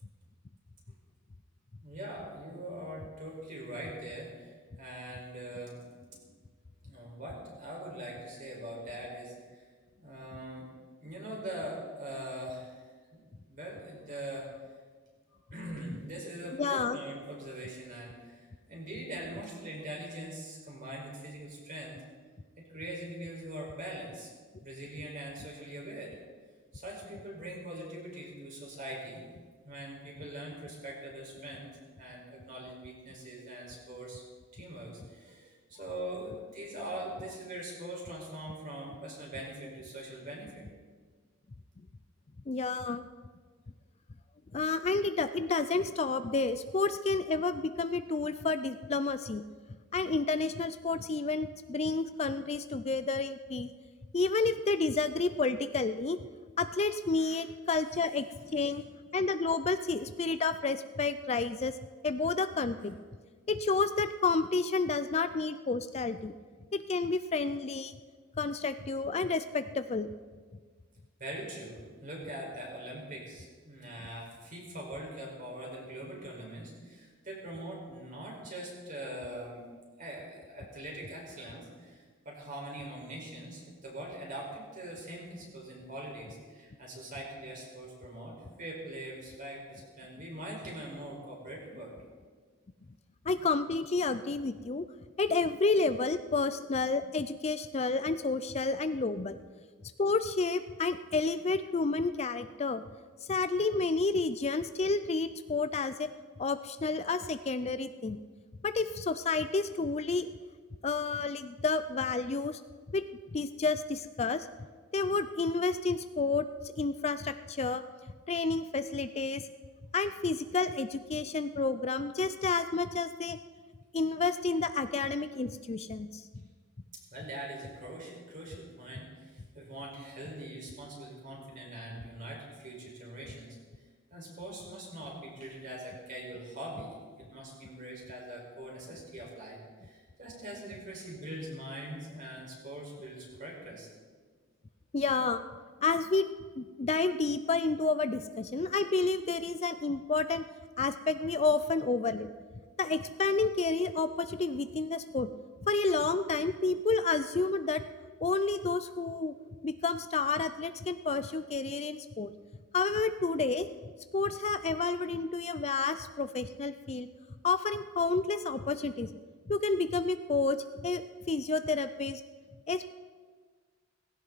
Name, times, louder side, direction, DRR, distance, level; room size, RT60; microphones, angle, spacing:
voice 1, 1.8-5.8 6.8-9.6 10.0-10.7 11.0-12.8 13.1-13.2 13.5-14.5 15.5-22.0 22.6-24.3 24.6-26.1 26.7-29.2 29.6-31.7 31.9-34.2 34.5-40.6 57.2-57.3 58.7-58.8 62.8-62.9 71.2-79.6 80.0-91.9 127.1-133.6 134.1-143.9, right 1 dB, 40° right, -2 dB, 4.9 m, -42 dB
voice 2, 16.6-17.0 42.5-43.0 44.5-49.4 49.9-53.7 54.1-56.2 56.6-58.2 58.5-58.8 59.1-61.7 62.0-62.9 63.5-66.3 66.7-67.9 68.4-70.1 93.3-94.9 95.2-99.4 100.0-102.8 103.3-106.1 106.4-108.2 108.6-110.3 110.8-112.6 112.9-113.0 113.3-114.5 114.9-117.8 118.3-119.4 119.9-123.4 123.9-126.2 144.9-145.4 145.8-150.5 150.8-152.3 152.8-155.3 155.7-157.8 158.2-159.3 159.6-162.3 162.7-163.7 164.1-167.1 167.4-169.1 169.5-170.6 170.8-171.0 171.3-172.2 172.7-172.9, left 4 dB, 30° left, 11 dB, 0.4 m, -30 dB
18.5 x 16.5 x 4.1 m, 1.5 s
head